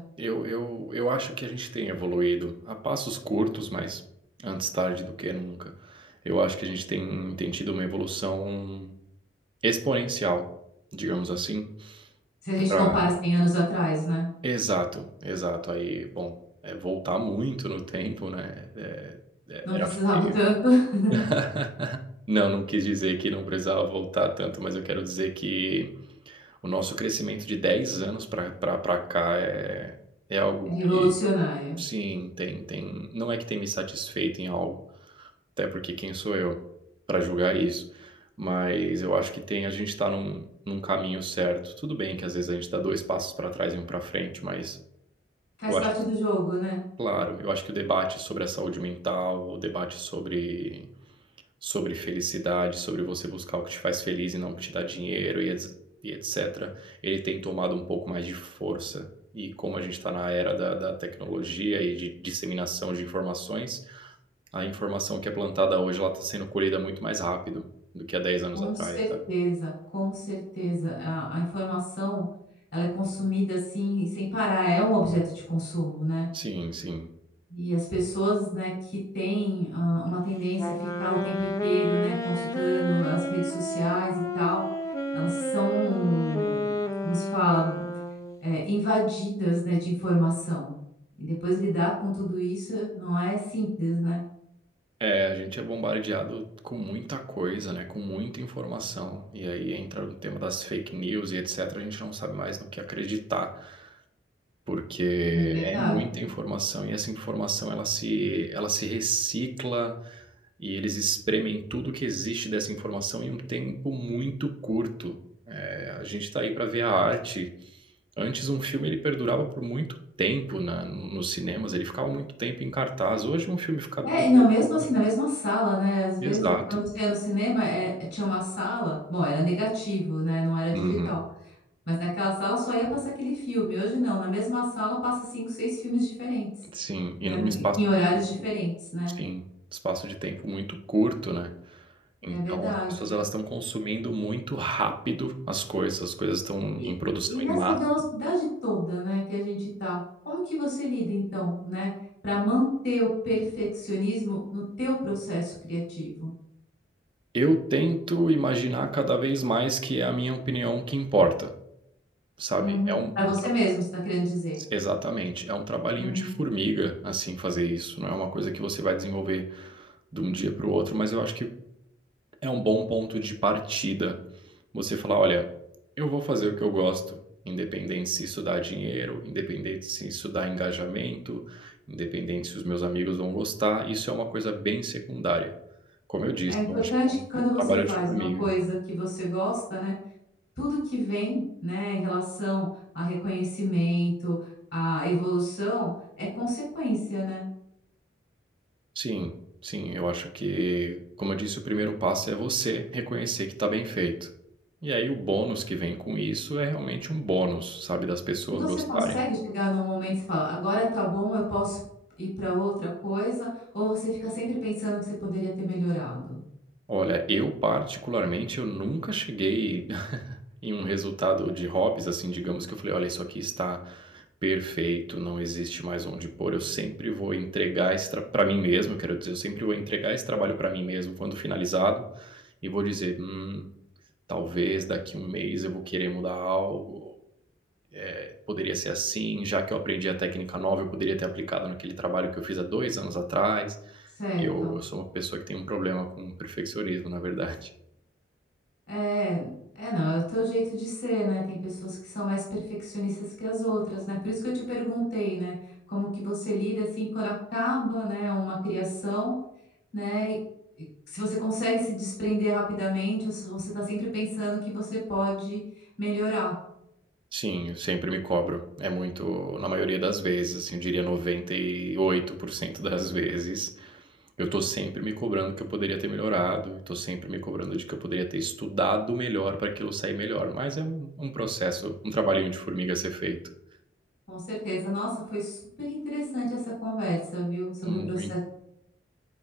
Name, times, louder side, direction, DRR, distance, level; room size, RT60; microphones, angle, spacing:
voice 1, 0.2-4.0 4.4-8.9 9.6-10.5 10.9-12.1 12.7-13.0 14.4-16.4 16.6-19.2 19.5-20.0 20.2-20.3 21.1-22.0 22.3-25.9 26.3-30.0 30.3-31.1 31.8-34.8 35.1-35.3 35.6-36.6 37.1-44.8 45.7-45.9 47.0-50.9 51.6-55.7 56.0-59.1 59.3-64.1 64.5-67.6 67.9-69.2 76.3-77.1 95.0-104.0 104.7-110.3 110.6-115.2 115.5-117.5 118.2-119.9 120.2-124.9 126.2-126.8 130.7-131.2 136.7-137.8 139.1-139.4 139.7-141.9 142.2-147.8 157.3-161.5 162.4-163.3 164.6-171.5 172.4-174.2 174.7-175.5 176.0-185.5 186.1-187.2 187.6-188.5 199.0-199.3 199.6-204.3 204.8-209.2 216.9-233.7 234.3-237.1 237.9-244.1 244.4-247.7 267.3-274.0 274.4-283.4 287.8-288.4, right 2 dB, 30° right, 7 dB, 0.5 m, -29 dB
voice 2, 12.4-14.3 19.6-21.3 30.7-31.8 45.6-46.8 68.5-72.2 72.7-76.3 77.5-84.7 85.1-86.7 87.0-87.8 88.4-90.7 91.2-94.2 105.3-106.2 124.0-131.2 131.9-136.5 137.3-139.1 142.2-143.2 146.8-146.9 147.3-151.9 152.2-156.3 162.6-164.6 166.0-166.3 186.5-189.9 190.6-192.7 192.9-194.4 194.7-195.9 196.2-197.5 208.5-211.8 212.2-213.5 213.7-216.4 244.2-244.8 248.9-249.5 249.8-255.5 255.9-259.3 259.9-260.4 261.1-265.6 266.0-266.5 284.3-288.4, equal, 65° left, -5 dB, 2.5 m, -27 dB
Wind instrument woodwind instrument, 80.5-88.4, left 1 dB, 20° left, 0.4 m, -30 dB
9.5 x 4.8 x 2.2 m, 0.78 s
head